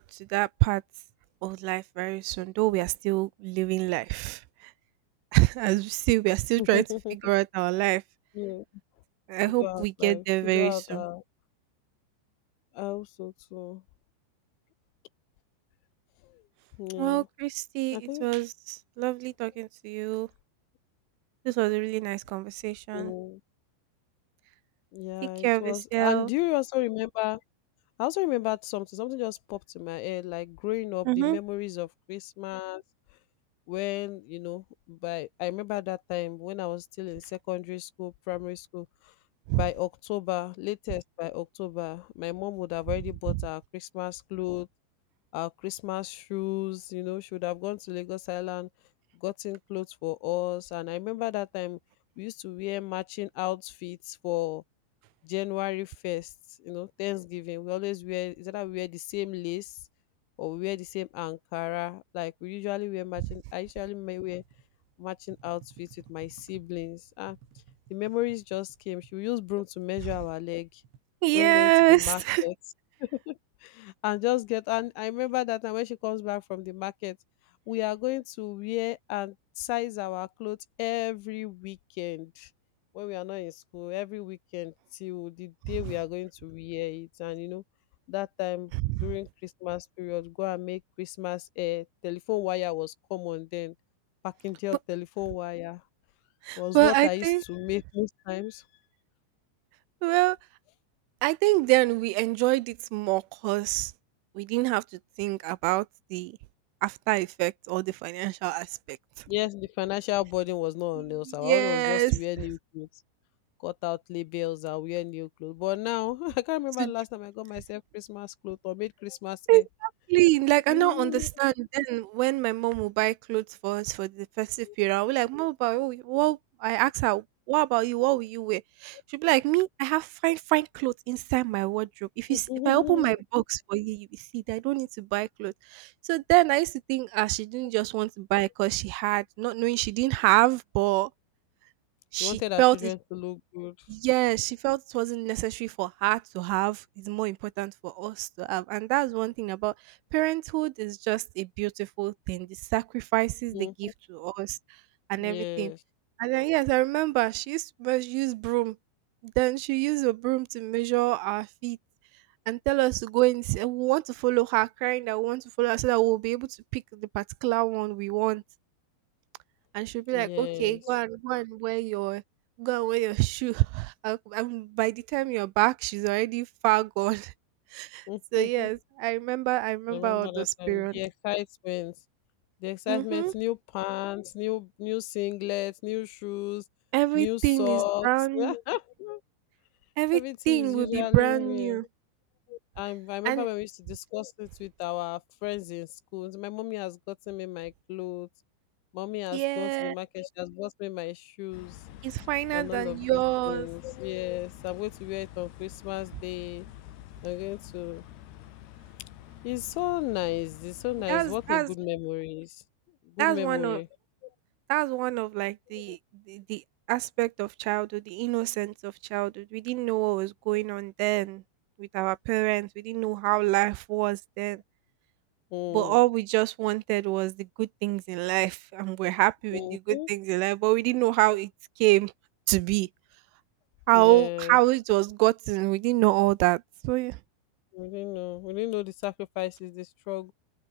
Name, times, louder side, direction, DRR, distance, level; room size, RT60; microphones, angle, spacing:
voice 1, 0.3-0.8 1.4-4.4 5.3-6.9 7.1-8.0 9.3-11.0 17.0-20.3 21.5-23.1 25.4-26.3 31.1-31.4 39.5-39.7 43.3-43.4 71.2-72.4 85.7-86.0 88.9-89.0 96.4-97.4 100.0-100.4 101.2-103.9 104.4-105.9 106.1-106.3 106.8-109.0 111.4-112.2 116.8-116.9 119.5-134.1 134.3-141.1 142.1-142.9 143.9-149.7 150.1-154.6 155.1-155.7 156.2-158.8 159.2-161.8 162.5-168.4 169.7-172.2 172.6-177.3 177.7-181.0 182.9-183.3 186.9-188.5 190.0-191.9 193.3-193.5 199.3-200.0 202.0-203.7 211.1-211.7 213.2-213.8 214.7-216.0 216.3-216.6 216.9-221.4 221.8-224.6 225.7-231.5 231.8-232.1 232.5-232.9 233.9-237.2, right 21 dB, 80° right, 3.0 m, -26 dB
voice 2, 6.6-7.2 8.4-8.7 9.6-11.2 12.8-13.8 16.8-17.3 17.9-18.3 22.9-23.4 24.9-27.4 28.0-32.8 33.7-39.1 39.5-44.7 45.3-48.7 49.2-51.8 52.2-54.6 55.2-56.3 56.6-59.8 60.4-64.4 65.0-67.4 67.9-70.8 71.3-72.5 73.0-77.2 77.7-82.5 83.0-87.6 88.1-93.7 94.2-95.8 96.6-98.6 109.3-112.9 113.6-119.6 120.7-121.3 124.7-124.8 132.3-133.1 142.2-143.8 153.5-153.9 155.2-155.8 170.1-171.0 178.1-178.7 179.9-181.9 182.6-186.6 187.2-188.1 188.3-189.2 190.1-191.8 192.5-198.3 198.9-201.8 202.5-203.2 203.5-206.7 207.2-208.0 209.4-212.6 213.2-213.9 215.7-216.0 225.5-226.0 229.5-230.1 233.9-234.6 237.7-240.3, left 20 dB, 80° left, 2.7 m, -33 dB
sound 1, 64.2-71.0, right 8 dB, 65° right, 5.6 m, -56 dB
sound 2, 201.5-211.5, left 13 dB, 65° left, 3.1 m, -47 dB
open air
omnidirectional pair, 5.7 m